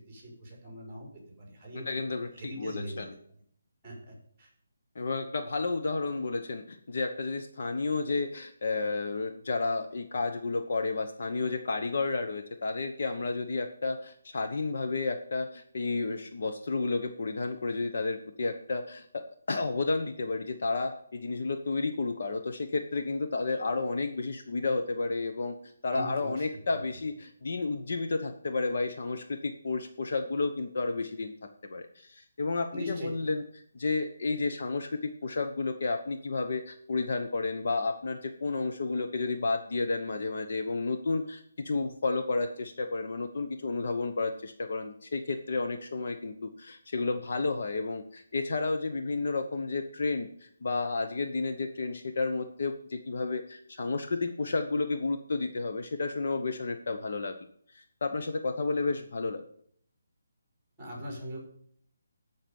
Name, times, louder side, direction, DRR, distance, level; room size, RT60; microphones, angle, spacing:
voice 1, 0.0-2.0 2.3-3.2 3.8-4.5 25.9-26.8 32.7-33.3 60.8-61.4, equal, 5° right, -2 dB, 5.1 m, -41 dB
voice 2, 1.7-2.3 2.6-3.1 4.9-19.2 19.5-25.6 25.8-31.3 31.6-33.4 33.7-57.3 57.7-59.4, left 3 dB, 55° left, 6 dB, 1.0 m, -31 dB
14.0 x 5.9 x 5.4 m, 0.63 s
hypercardioid pair, 170°, 0 cm